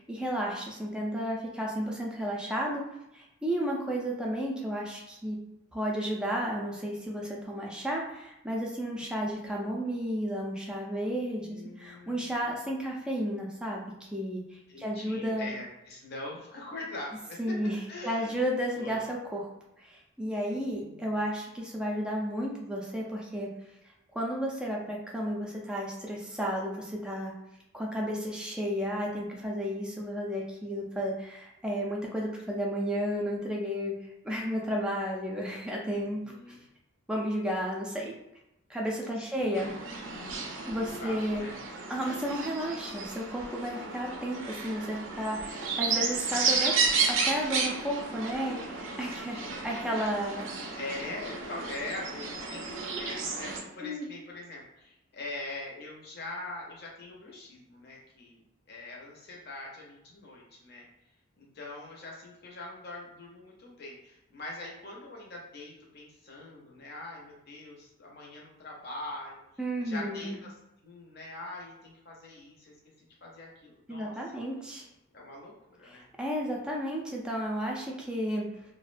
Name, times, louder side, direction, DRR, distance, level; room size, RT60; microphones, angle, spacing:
voice 1, 0.0-2.8 3.1-5.4 5.7-14.4 14.8-15.5 17.4-17.8 18.0-19.5 19.8-23.5 24.1-27.3 27.7-34.0 34.2-36.2 37.1-38.1 38.7-39.7 40.7-41.5 41.9-46.7 47.1-50.4 53.8-54.1 69.6-70.4 73.9-74.9 75.8-78.5, equal, 5° right, -2 dB, 0.3 m, -32 dB
voice 2, 8.9-9.4 11.3-12.6 14.7-17.6 17.9-18.5 18.7-19.0 20.5-21.2 35.9-36.6 39.2-39.7 40.4-41.6 49.1-49.7 50.8-60.8 61.4-69.4 69.8-70.5 70.8-74.4 75.1-76.0, left 2 dB, 50° left, -2 dB, 0.6 m, -43 dB
sound 1, 39.5-53.6, right 4 dB, 70° right, 0.4 m, -33 dB
2.4 x 2.1 x 2.5 m, 0.88 s
head